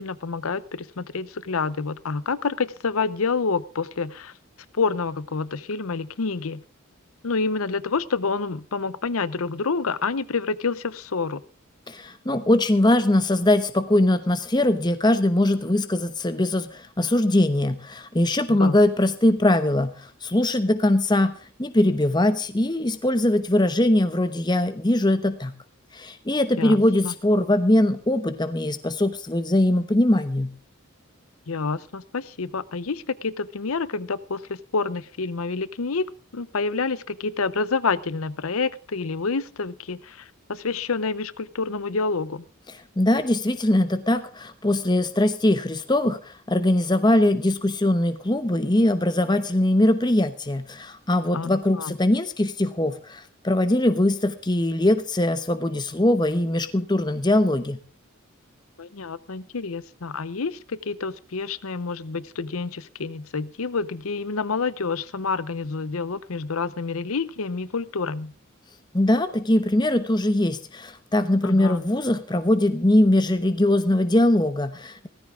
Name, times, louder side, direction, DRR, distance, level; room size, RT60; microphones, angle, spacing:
voice 1, 0.0-4.3 4.7-6.6 7.2-11.4 18.5-18.8 26.6-27.1 31.5-36.1 36.3-42.4 51.3-52.0 58.8-68.3 71.4-71.9, left 4 dB, 90° left, 17 dB, 0.8 m, -28 dB
voice 2, 11.9-21.3 21.6-25.6 25.9-30.6 43.0-57.8 68.9-75.1, left 1 dB, 20° left, 9 dB, 0.9 m, -21 dB
17.0 x 14.5 x 3.7 m, 0.39 s
head